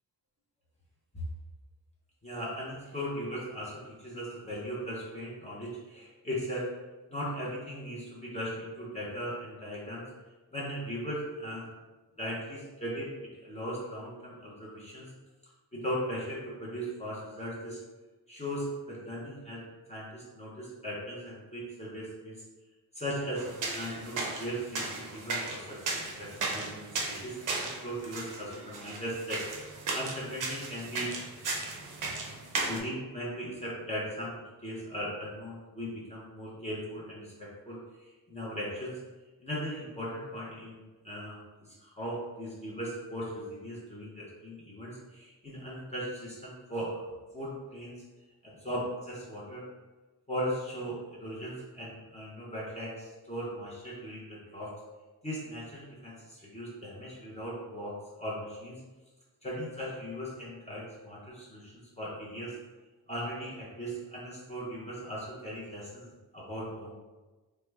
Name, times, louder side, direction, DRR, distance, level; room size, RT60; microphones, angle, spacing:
voice 1, 2.2-6.7 7.1-10.0 10.5-11.6 12.2-13.1 13.4-15.1 15.7-17.8 18.3-19.6 19.9-22.4 22.9-29.4 29.9-31.1 32.6-39.0 39.4-47.0 47.3-48.0 48.4-49.7 50.3-54.7 55.2-58.8 59.4-62.6 63.1-66.1 66.3-66.9, equal, 20° left, -7 dB, 0.6 m, -38 dB
sound 1, 23.3-32.8, right 3 dB, 60° right, 0.6 m, -36 dB
4.4 x 2.1 x 3.3 m, 1.2 s
wide cardioid pair, 180°, 36 cm